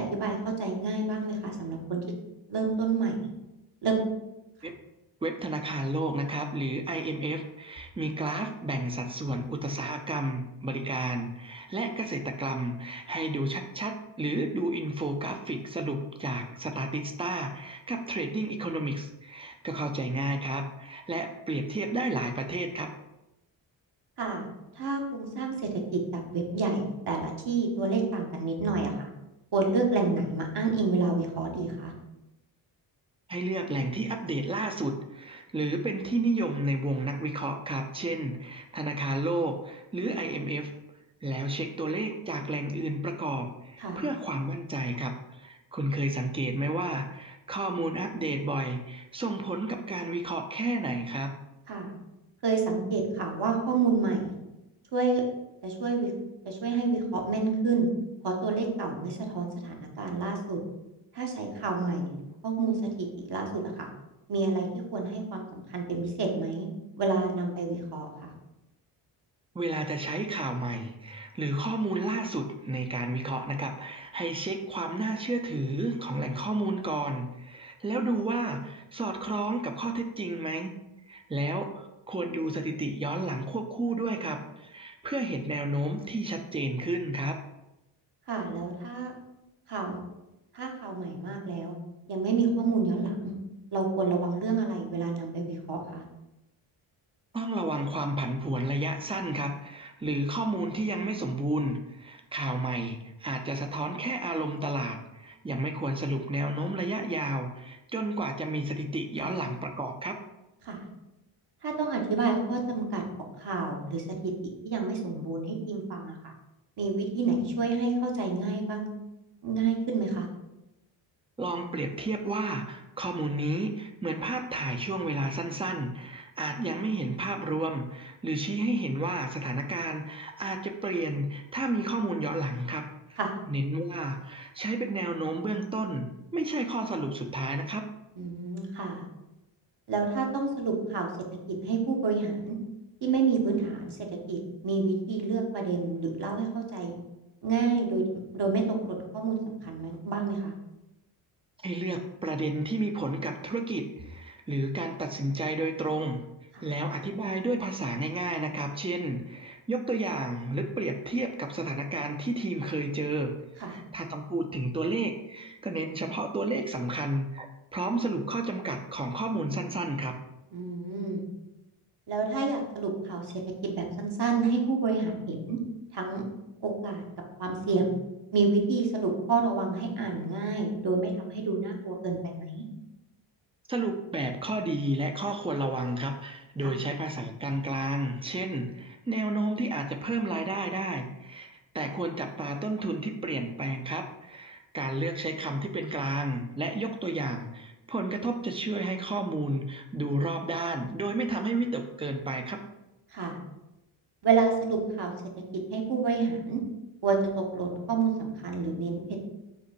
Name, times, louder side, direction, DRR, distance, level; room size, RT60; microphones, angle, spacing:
voice 1, 0.0-2.0 2.5-3.1 3.8-4.0 24.2-24.5 24.8-25.5 25.9-29.1 29.5-31.9 43.8-44.0 51.7-51.9 52.4-54.3 54.9-55.2 55.6-56.1 56.4-57.9 58.2-60.6 61.1-62.2 62.4-63.9 64.3-66.7 67.0-68.3 88.3-89.1 89.7-90.0 90.5-91.8 92.1-93.3 93.7-96.0 109.2-109.3 110.7-110.8 111.6-113.0 113.4-114.3 114.6-116.2 116.8-118.9 119.4-120.3 133.2-133.3 138.2-139.0 139.9-141.1 141.6-142.6 143.0-144.0 144.3-144.4 144.6-146.9 147.4-148.0 148.3-150.5 156.6-156.7 163.6-163.8 170.5-171.2 172.1-173.2 173.6-175.6 175.9-176.2 176.6-177.0 177.4-178.0 178.3-182.6 186.6-186.7 191.8-191.9 203.1-203.4 204.2-205.1 205.7-206.6 207.0-209.0, right 4 dB, 50° right, 2 dB, 1.1 m, -29 dB
voice 2, 5.2-22.9 33.3-40.7 41.2-51.3 69.5-80.7 81.1-87.4 97.3-110.2 121.4-132.8 133.1-133.2 133.5-136.1 136.3-137.8 151.6-156.2 156.6-170.1 183.7-202.6, right 2 dB, 10° right, 5 dB, 0.5 m, -31 dB
5.2 x 2.1 x 4.1 m, 0.94 s
supercardioid pair, 55°, 50 cm